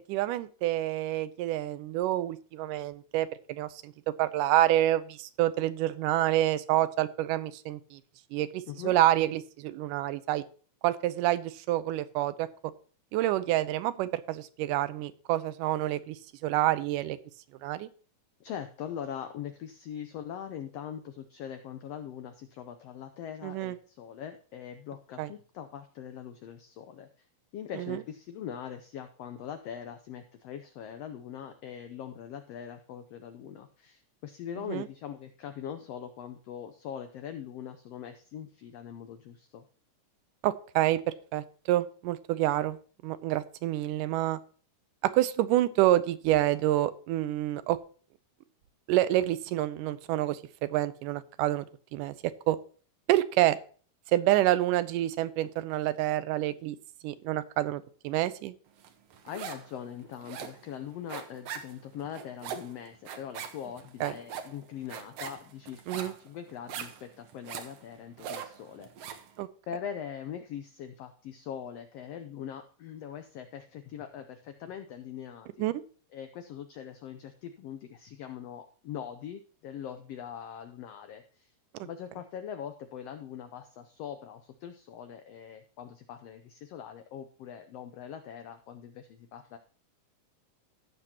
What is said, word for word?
Effettivamente chiedendo ultimamente, perché ne ho sentito parlare, ho visto telegiornale, social, programmi scientifici, eclissi Mh-mh. solari, eclissi su lunari, sai, qualche slideshow con le foto. Ecco, ti volevo chiedere, ma puoi per caso spiegarmi cosa sono le eclissi solari e le eclissi lunari? Certo, allora un'eclissi solare intanto succede quando la Luna si trova tra la Terra e Mh-mh. il Sole e blocca Okay. tutta parte della luce del Sole. Invece Mh-mh. un'eclissi lunare si ha quando la Terra si mette tra il Sole e la Luna e l'ombra della Terra copre la Luna. Questi fenomeni Mh-mh. diciamo che capitano solo quando Sole, Terra e Luna sono messi in fila nel modo giusto. Okay, perfetto, molto chiaro. Ma grazie mille. Ma a questo punto ti chiedo, mhmm, ho le le eclissi non non sono così frequenti, non accadono tutti i mesi. Ecco, perché sebbene la Luna giri sempre intorno alla Terra, le eclissi non accadono tutti i mesi? Hai ragione intanto, perché la Luna, ehm, gira intorno alla Terra ogni mese, però la sua orbita Okay. è inclinata di Mh-mh. circa cinque gradi rispetto a quella della Terra intorno al Sole. Per Okay. avere un'eclisse infatti Sole, Terra e Luna devono essere perfettiva ehm, perfettamente allineati Mh-mh. e questo succede solo in certi punti che si chiamano nodi dell'orbita lunare. La maggior Okay. parte delle volte poi la Luna passa sopra o sotto il Sole, ehm, quando si parla di eclisse solare, oppure l'ombra della Terra quando invece si parla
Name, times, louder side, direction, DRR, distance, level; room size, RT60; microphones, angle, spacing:
voice 1, 0.1-8.0 8.3-10.4 10.8-12.5 13.1-16.2 16.4-17.2 17.6-17.9 23.4-23.8 25.2-25.3 27.8-28.0 34.7-34.9 40.4-42.8 43.0-44.4 45.1-47.8 48.9-51.7 51.9-52.6 53.1-53.6 54.1-56.8 57.0-58.5 64.0-64.1 65.9-66.1 69.4-69.5 75.6-75.7 81.7-81.9, right 14 dB, 90° right, 14 dB, 2.2 m, -28 dB
voice 2, 18.4-27.1 27.5-39.6 59.2-69.1 69.7-75.7 76.1-81.5 81.8-89.6, left 9 dB, 85° left, 8 dB, 1.4 m, -42 dB
sound 1, 58.8-59.7 60.0-69.3, right 8 dB, 70° right, 1.6 m, -41 dB
16.0 x 6.8 x 2.9 m, 0.41 s
omnidirectional pair, 3.7 m